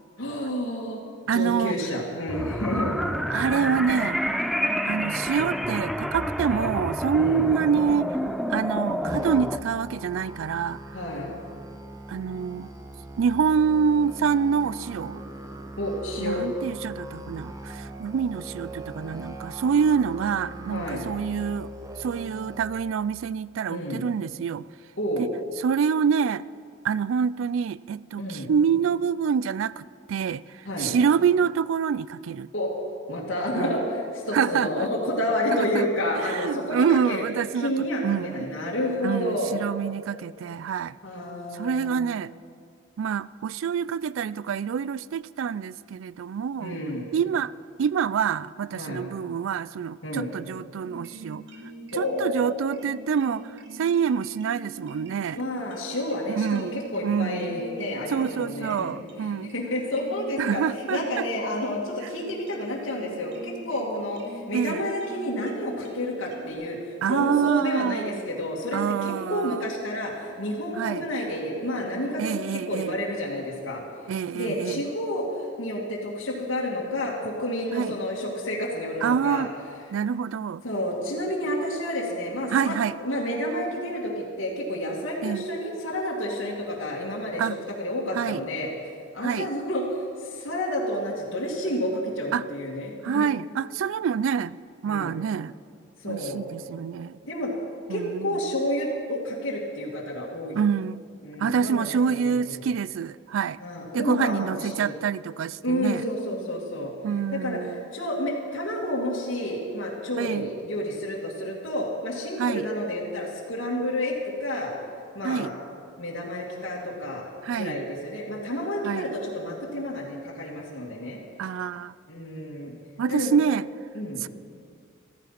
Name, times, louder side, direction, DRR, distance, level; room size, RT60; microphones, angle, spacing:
voice 1, 0.2-1.0 1.3-3.0 7.2-7.4 10.9-11.3 15.8-16.4 20.7-21.0 23.7-24.0 25.0-25.3 28.2-28.5 30.6-30.9 32.5-32.7 33.1-37.2 37.5-39.5 41.0-42.1 46.6-47.1 48.7-49.0 50.0-50.3 51.9-52.6 55.3-58.9 59.5-73.8 74.3-79.4 80.6-88.7 89.1-93.3 94.9-95.1 96.0-96.4 97.2-97.5 97.9-100.6 101.2-101.9 102.2-102.6 103.6-104.9 105.6-106.9 107.3-107.6 107.9-114.7 115.1-115.5 116.0-117.2 117.6-121.2 122.1-122.7 123.1-123.3 123.9-124.2, left 1 dB, 70° left, -4 dB, 2.4 m, -30 dB
voice 2, 1.3-1.7 3.3-4.2 4.8-8.2 8.5-10.8 12.1-12.7 13.2-15.2 16.2-21.7 22.0-24.7 25.2-25.3 25.6-26.4 26.8-32.5 33.6-33.8 34.3-34.9 35.5-35.9 36.2-38.5 39.0-41.0 41.5-42.3 43.0-46.8 47.1-47.5 47.8-51.4 51.9-55.4 56.3-57.6 58.1-59.5 60.4-61.3 64.5-64.8 67.0-68.2 68.7-69.7 70.8-71.1 72.2-72.9 74.1-74.8 77.7-78.0 79.0-79.5 79.9-80.6 82.5-83.0 85.2-85.5 87.4-87.6 88.1-88.4 89.2-89.5 92.3-92.5 93.0-94.6 94.8-95.5 96.1-97.2 97.9-98.4 100.6-101.1 101.4-103.6 103.9-106.0 107.0-107.8 110.2-110.5 112.4-112.7 115.2-115.5 117.4-117.8 118.8-119.1 121.4-121.9 123.0-123.6 124.2-124.3, right 7 dB, 75° right, 19 dB, 0.3 m, -26 dB
sound 1, 2.3-9.6, equal, ahead, 0.5 m, -29 dB
Musical instrument, 9.0-22.6, right 1 dB, 15° right, 0.9 m, -40 dB
sound 2, 50.8-66.5, right 1 dB, 60° right, 1.9 m, -44 dB
14.0 x 14.0 x 5.8 m, 2.2 s
head